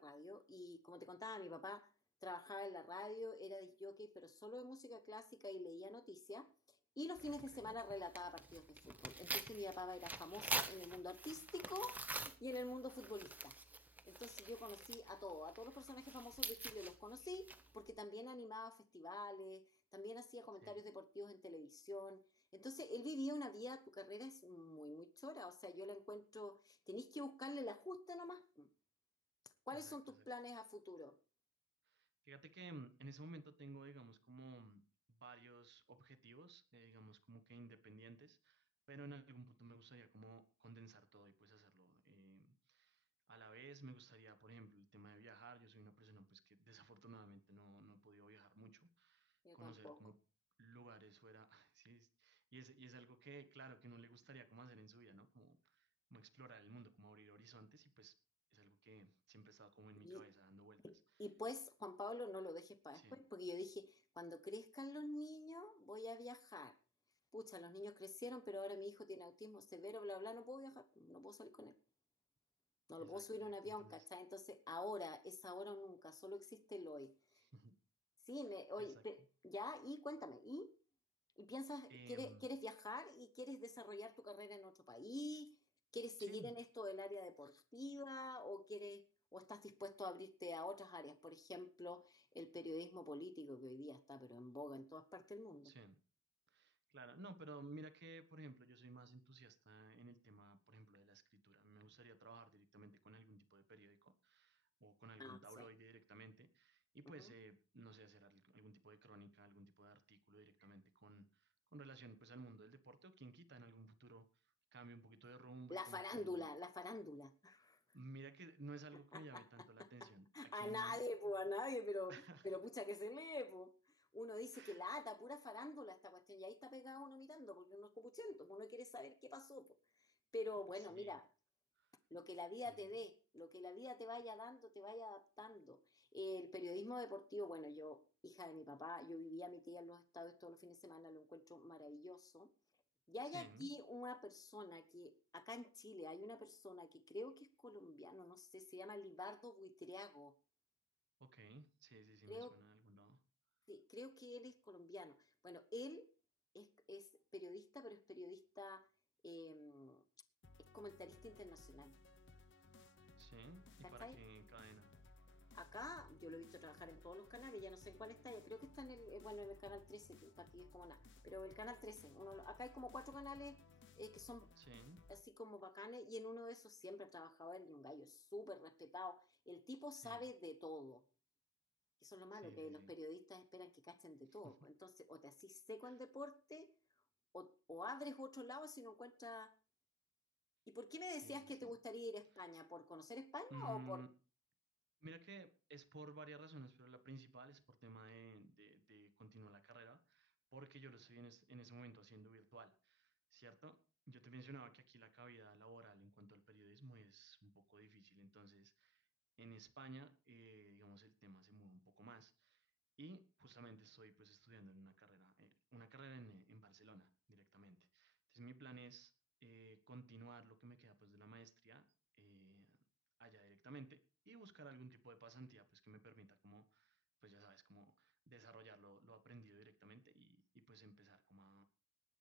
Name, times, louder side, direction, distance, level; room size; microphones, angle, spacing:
voice 1, 0.0-1.9 2.2-6.5 7.0-12.0 12.4-13.5 14.0-19.7 19.9-22.2 22.5-28.7 29.7-31.1 49.4-50.0 60.0-60.2 60.8-60.9 61.2-66.8 67.3-71.7 72.9-77.1 78.3-80.7 81.4-85.5 85.9-89.0 89.3-95.7 105.2-105.7 107.2-107.3 115.7-117.8 119.1-122.2 122.4-123.7 124.1-129.7 130.3-131.3 132.1-142.5 143.1-150.3 152.3-152.5 153.7-155.2 155.4-156.1 156.5-157.1 157.3-158.9 159.2-160.0 160.7-161.9 163.8-164.2 165.5-171.0 171.2-173.6 174.0-174.5 175.1-181.0 182.0-186.7 187.3-189.5 190.7-194.0, left 2 dB, 15° left, 1.0 m, -49 dB
Tearing, 7.2-17.9, right 2 dB, 10° right, 1.0 m, -48 dB
voice 2, 29.7-30.3 31.9-34.8 35.1-50.1 50.6-58.1 58.5-61.2 62.9-63.2 73.0-73.2 73.6-74.0 77.5-77.7 78.8-79.0 81.9-82.4 86.2-86.5 95.6-96.0 96.5-114.2 114.7-116.5 117.9-120.2 120.5-121.0 122.1-122.4 124.5-124.8 130.9-131.2 131.8-131.9 132.7-132.9 143.3-143.7 151.2-153.2 163.2-164.9 174.6-175.0 180.0-180.2 182.3-182.9 184.3-184.6 185.8-185.9 191.1-191.8 193.5-194.1 195.0-203.7 204.1-209.0 209.4-212.6 213.0-219.1 219.4-221.8 222.2-222.8 223.2-224.0 224.2-231.6, right 3 dB, 55° right, 1.4 m, -58 dB
Space Synth, 160.4-175.2, left 2 dB, 55° left, 1.0 m, -63 dB
19.5 x 11.0 x 3.5 m
head